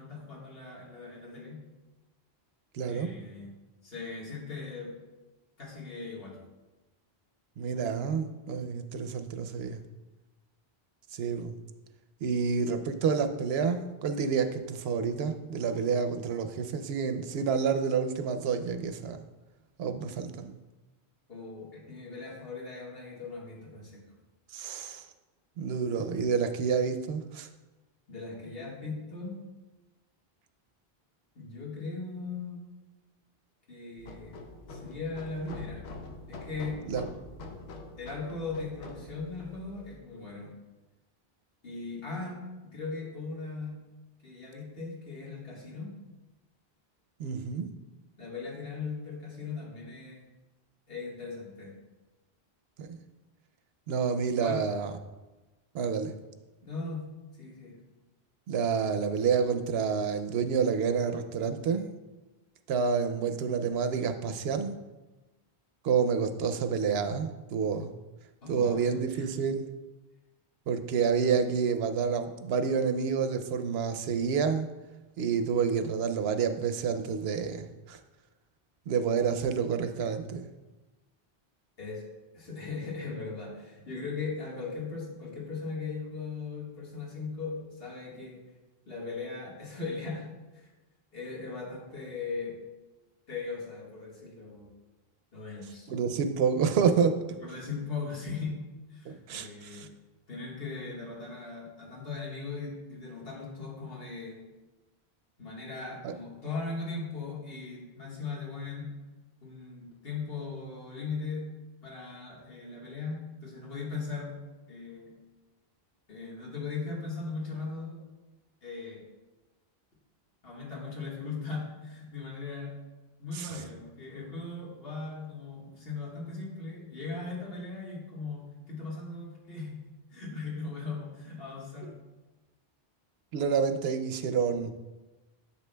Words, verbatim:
estás jugando en la, en la, en la tele, Claro. eh, se siente casi que igual. Mira, ay, qué interesante, lo sabía. Sí. Po. Y respecto a las peleas, ¿cuál dirías que es tu favorita de la pelea contra los jefes? Sin, sin hablar de las últimas dos, ya que esas aún me faltan. O es que mi pelea favorita es una que tú no has visto, Francisco. Duro. ¿Y de las que ya he visto? De las que ya has visto, yo creo que sería la primera. Es que La, el arco de introducción del juego es muy bueno. Y, ah, creo que una que ya viste, que es el casino. Ujú. La pelea final del casino también es, es interesante. No, a mí la... Igual, Ah, dale. no, no, sí, sí. La, la pelea contra el dueño de la cadena de restaurantes, que estaba envuelto en una temática espacial. Cómo me costó esa pelea. ¿Eh? Estuvo, estuvo bien Oh, difícil porque había que matar a varios enemigos de forma seguida y tuve que tratarlo varias veces antes de, de poder hacerlo correctamente. es, es verdad. Yo creo que a cualquier, pers- cualquier persona que haya jugado Persona cinco sabe que la pelea, esa pelea es, es bastante tediosa, por decirlo lo Por menos. decir poco. Por decir poco, sí. Eh, tener que derrotar a, a tantos enemigos y, y derrotarlos todos como de manera, como todos al mismo tiempo y más encima te ponen un tiempo límite para eh, la pelea, entonces no podéis pensar, eh, eh, no te podéis quedar pensando mucho rato, eh, aumenta mucho la dificultad de manera muy rápida, porque el juego va como siendo bastante simple, llega a esta pelea y es como, ¿qué está pasando? ¿Por qué? Porque no puedo avanzar. Claramente ahí quisieron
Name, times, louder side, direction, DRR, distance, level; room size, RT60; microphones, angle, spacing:
voice 1, 0.0-1.6 2.8-3.6 3.8-5.0 5.6-6.4 21.3-24.0 28.1-29.4 31.4-32.6 33.7-34.4 34.7-35.8 36.3-36.9 38.0-40.6 41.6-43.8 44.2-46.0 48.2-50.3 50.9-51.8 54.3-54.7 56.6-57.1 57.4-57.8 68.4-69.3 81.8-82.1 82.3-88.4 88.9-90.3 90.5-90.7 91.1-92.6 93.3-94.7 95.3-95.9 97.4-98.6 98.9-99.9 100.3-104.4 105.4-108.9 109.4-111.5 111.8-114.4 114.7-115.1 116.1-118.0 118.6-119.0 120.4-122.8 123.2-129.8 130.1-132.0, left 4 dB, 70° left, -3 dB, 1.8 m, -39 dB
voice 2, 2.7-3.1 7.6-9.8 11.1-11.6 12.2-19.2 19.8-20.6 24.5-25.1 25.6-27.5 36.9-37.0 47.2-47.7 52.8-53.0 53.9-54.9 55.7-56.1 58.5-61.9 62.7-64.8 65.8-67.9 68.5-69.7 70.7-74.7 75.2-78.0 78.9-80.5 95.9-97.2 99.1-99.9 106.0-106.1 123.4-123.5 131.8-131.9 133.3-134.7, right 6 dB, 80° right, 8 dB, 0.8 m, -29 dB
sound 1, 34.0-40.0, left 2 dB, 90° left, 1.0 m, -45 dB
8.2 x 7.1 x 2.2 m, 1.1 s
omnidirectional pair, 1.0 m